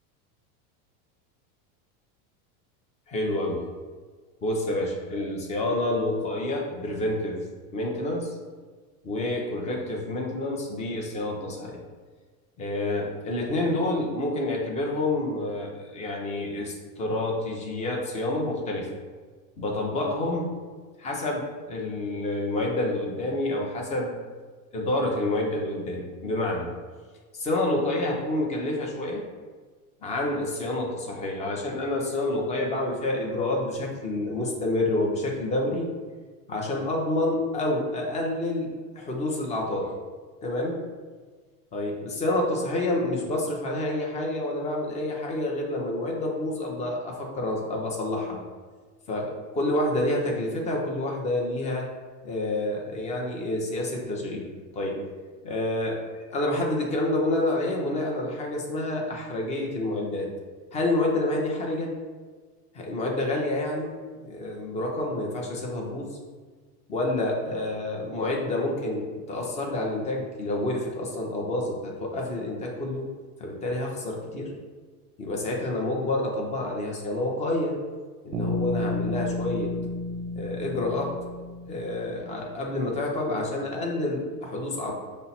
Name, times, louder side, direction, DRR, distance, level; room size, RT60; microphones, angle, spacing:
voice 1, 3.1-3.6 4.4-7.4 7.7-8.3 9.0-11.8 12.6-18.9 19.6-20.5 21.0-24.1 24.7-26.7 27.3-29.2 30.0-35.9 36.5-39.9 40.4-40.8 41.7-48.4 49.1-51.9 52.2-54.5 54.7-55.0 55.4-60.3 60.7-61.9 62.7-63.9 64.2-66.2 66.9-73.1 73.4-74.5 75.2-77.7 78.2-79.7 80.3-81.1 81.7-85.0, left 1 dB, 15° left, -1 dB, 0.4 m, -28 dB
Bass guitar, 78.3-82.4, left 2 dB, 40° right, 0.5 m, -32 dB
5.3 x 2.0 x 4.2 m, 1.5 s
supercardioid pair, 150°, 46 cm